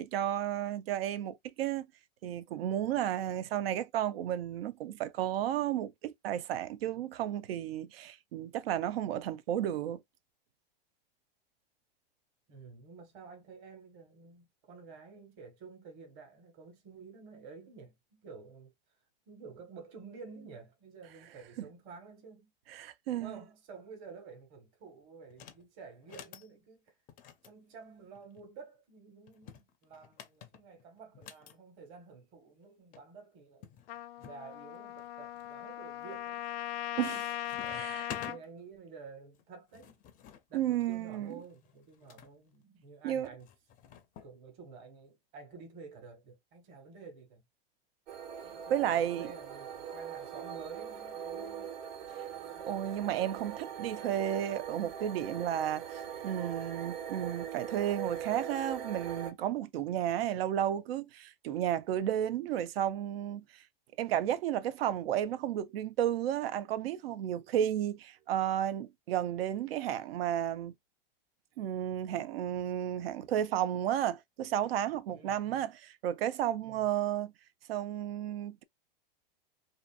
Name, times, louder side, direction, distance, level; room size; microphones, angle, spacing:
voice 1, 0.0-1.9 2.2-10.0 22.7-23.3 37.0-37.4 37.6-38.1 40.5-41.3 43.0-43.3 48.7-49.3 52.6-63.4 64.0-70.7 71.6-77.3 77.7-78.6, right 11 dB, 80° right, 0.6 m, -33 dB
voice 2, 12.5-18.7 19.3-22.5 23.1-26.9 27.4-33.7 34.2-36.4 38.1-40.0 40.5-43.5 44.2-47.4 48.4-51.8 52.3-52.7 75.1-75.6 76.6-76.9, right 5 dB, 45° right, 1.3 m, -51 dB
sound 1, 25.3-25.6 26.0-26.5 27.1-28.5 29.3-31.5 32.6-32.7 32.9-33.0 33.6-34.4 35.0-35.5 36.0-36.4 36.7-37.1 37.4-38.4 39.3-42.3 43.2-44.3, left 9 dB, 30° left, 0.5 m, -51 dB
Trumpet, 33.9-38.4, left 13 dB, 80° left, 0.5 m, -39 dB
sound 2, 48.1-59.3, right 8 dB, 60° right, 1.3 m, -41 dB
2.8 x 2.6 x 2.3 m
supercardioid pair, 130°, 30 cm